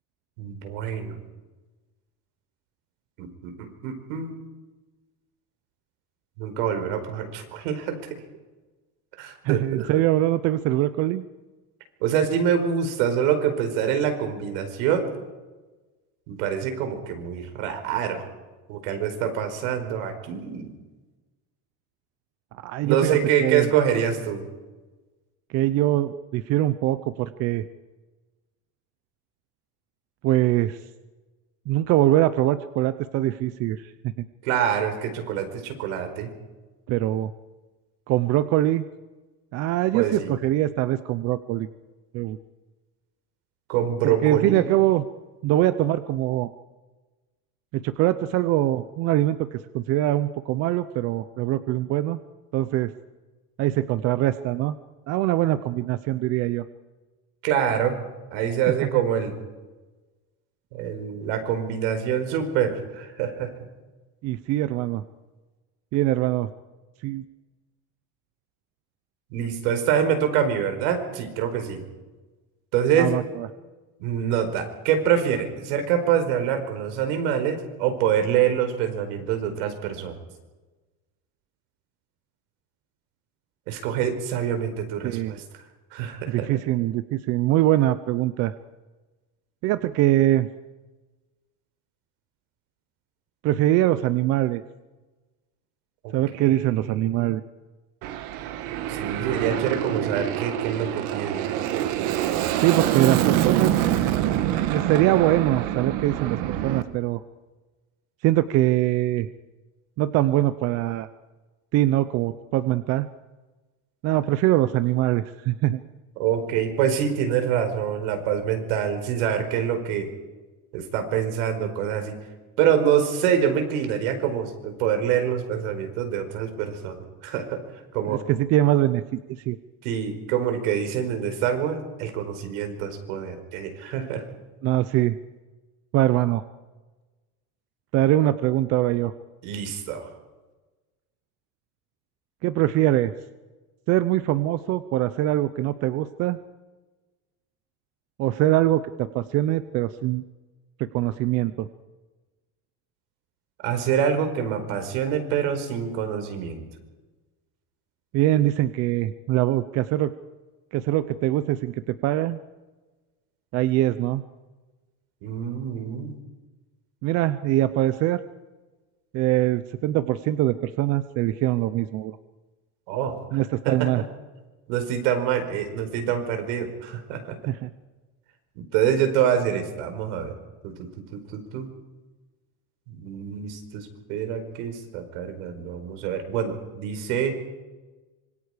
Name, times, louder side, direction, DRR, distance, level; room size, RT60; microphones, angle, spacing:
voice 1, 0.4-1.2 3.2-4.4 6.4-8.0 9.2-9.9 12.0-15.1 16.3-18.2 18.7-20.7 22.8-24.4 34.4-36.3 39.9-40.4 43.7-44.6 57.4-58.0 58.3-59.3 60.7-63.5 69.3-71.8 72.7-73.1 74.0-80.2 83.7-85.4 85.9-86.5 96.0-96.1 96.7-96.9 98.9-101.8 116.2-120.1 120.7-122.1 122.6-127.6 127.9-128.2 129.8-134.2 139.4-140.1 153.6-156.6 165.2-166.2 172.9-173.1 173.8-173.9 174.7-177.3 178.6-180.3 180.6-181.7 182.9-187.4, right 8 dB, 80° right, 6 dB, 4.9 m, -25 dB
voice 2, 9.4-11.2 22.6-23.7 25.5-27.7 30.2-30.8 31.7-34.3 36.9-37.3 38.1-38.8 39.5-41.7 42.1-42.4 44.0-45.1 45.4-46.5 47.7-52.2 52.5-52.9 53.6-54.7 55.1-56.6 58.7-59.0 64.2-65.0 65.9-66.5 67.0-67.2 73.0-73.5 85.0-85.3 86.3-88.5 89.6-90.5 93.4-94.6 96.1-97.4 102.6-103.7 104.1-104.4 104.7-106.4 106.6-107.2 108.2-109.3 110.0-111.1 111.7-113.1 114.0-115.8 128.1-129.6 134.6-135.2 135.9-136.4 137.9-139.1 142.4-143.1 143.9-146.4 148.2-150.2 150.8-151.7 158.1-160.1 160.7-162.4 163.5-164.2 167.0-168.2 169.1-172.2 173.3-174.0 177.5-177.7, right 14 dB, 45° right, 13 dB, 0.7 m, -23 dB
Aircraft, 98.0-106.8, right 12 dB, 60° right, 1.6 m, -25 dB
25.5 x 23.5 x 5.1 m, 1.2 s
cardioid pair, 170°, 36 cm